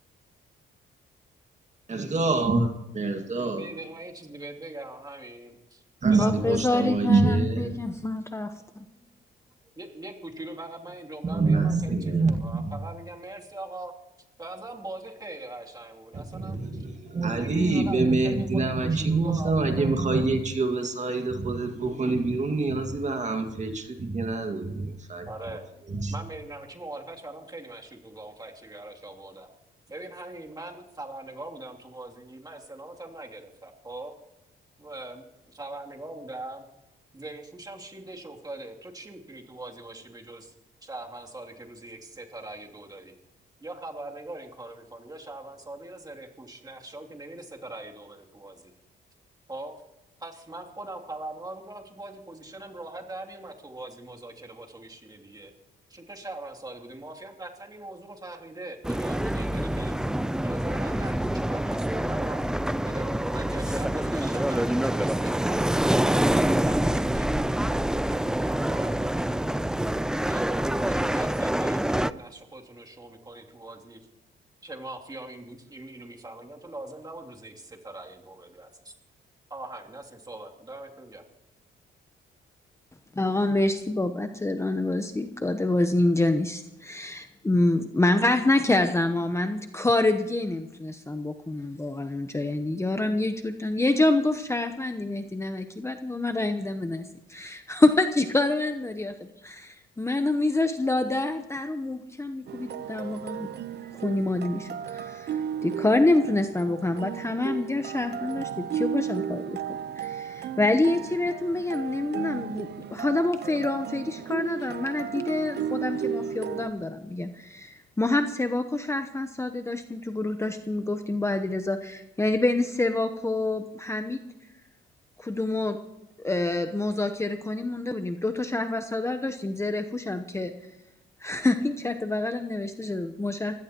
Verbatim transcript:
مرداد مرداد ببین من یه چیزی بهت بگم همین با بذارید منم بگم من رفتم یه کوچولو فقط من این جمله رو بگم خیلی چیز می‌کنم فقط میگم مرسی آقا به نظرم بازی خیلی قشنگ بود اصلا علی به مهدی نمکی گفتم اگه میخوای یکی رو به ساید خودت بکنی بیرون نیازی به همفکری دیگه نداری. آره من مهدی نمکی معارفش برام خیلی مشکوک بود با اون فکری که براش آوردم. ببین همین من خبرنگار بودم تو بازی من استعلامت هم نگرفتم خب خبرنگار بودم زیرفوش هم شیلدش افتاده تو چی میتونی تو بازی باشی به جز شهروند ساده که روزی یک سه تا رأی دو دادی یا خبرنگار این کارو میکنه یا شهروند ساده یا زره‌پوش نقشه‌ای که نمیره سه تا رأی دو بده تو بازی خب پس من خودم خبرنگار بودم تو بازی پوزیشنم راحت در میومد تو بازی مذاکره با تو بشینه دیگه چون تو شهروند ساده بودی مافیا هم قطعا این موضوع رو فهمیده نقش خودتون رو شو میکنید تو بازی که مافیا این بود این اینو میفهمن تو لازم نبود روز یک سه تا رأی دو بدی اصلا آقا همین است این صحبت دمتون گرم آقا مرسی بابت ران بازی گاد بازی اینجا نیست من قهر نکردم اما من کار دیگه نمیتونستم بکنم واقعا اونجا یعنی یارم یه جور دن. یه جا میگفت شهروندی مهدی نمکی بعد میگفت من رای میدم به نسیم چیکار من داری آخه منو میذاش لادر در رو محکم میکوبید در واقع خونی مالی میشد دیگه کار نمیتونستم بکنم بعد همه هم دیگه شهروند داشتید کیو باشم تارگت کنم ولی یه چی بهتون بگم نمیدونم حالا با فیران فیریش کار ندارم من از دید خودم که مافیا بودم دارم میگم ما هم سواک و شهروند ساده داشتیم تو گروه داشتیم میگفتیم با علیرضا یعنی بین سواک و حمید کدومو مذاکره کنیم مونده بودیم دو تا شهروند ساده داشتیم زره‌پوش هم که این چرت بغلم نوشته شده بود مشخص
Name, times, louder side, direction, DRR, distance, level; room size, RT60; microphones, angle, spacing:
voice 1, 1.9-2.7 2.9-3.7 6.0-7.8 11.2-12.8 16.1-25.3 25.9-26.1, right 3 dB, 35° right, 5 dB, 2.0 m, -25 dB
voice 2, 3.4-5.8 6.1-6.9 9.0-9.1 9.8-13.9 14.4-16.8 17.1-20.2 25.3-25.7 26.1-29.5 29.9-34.1 34.8-36.7 37.1-40.5 40.8-43.2 43.6-48.7 49.5-49.7 50.2-55.5 55.9-60.0 60.4-62.4 62.8-69.6 70.2-74.1 74.6-78.9 79.5-81.2, right 2 dB, 20° right, 0 dB, 2.8 m, -41 dB
voice 3, 6.2-8.5 83.2-103.5 103.9-109.6 110.0-124.2 125.2-125.8 126.2-130.5 131.2-133.5, left 2 dB, 15° left, 7 dB, 0.9 m, -27 dB
sound 1, 58.8-72.1, right 1 dB, 5° right, 0.5 m, -26 dB
sound 2, 102.5-116.7, right 8 dB, 60° right, 0.9 m, -34 dB
24.5 x 17.0 x 3.0 m, 0.94 s
cardioid pair, 90°, 20 cm